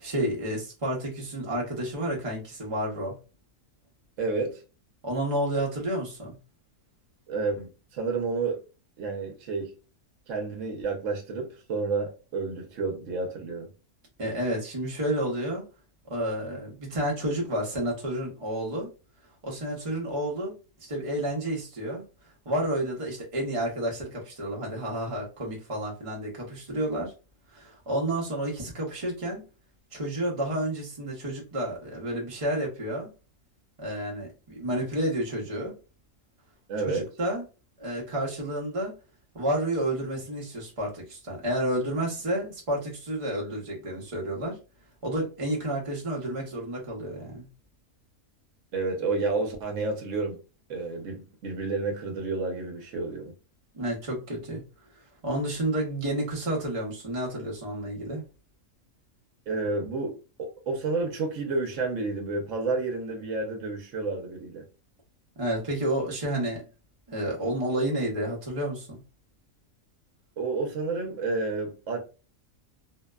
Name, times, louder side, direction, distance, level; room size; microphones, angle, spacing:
voice 1, 0.0-3.2 5.0-6.4 14.2-15.6 16.1-18.9 19.4-20.5 20.8-22.0 22.4-27.1 27.5-29.4 29.9-33.1 33.8-35.7 36.8-37.4 37.8-38.9 39.3-44.6 45.0-47.5 53.7-54.6 55.2-58.2 65.4-66.6 67.1-69.0, right 1 dB, 30° right, 0.7 m, -30 dB
voice 2, 4.2-4.6 7.3-8.6 9.0-9.7 10.3-13.7 36.7-37.1 48.7-50.4 50.7-53.3 59.5-64.6 70.4-72.0, right 3 dB, 65° right, 1.0 m, -30 dB
2.7 x 2.1 x 2.2 m
omnidirectional pair, 1.5 m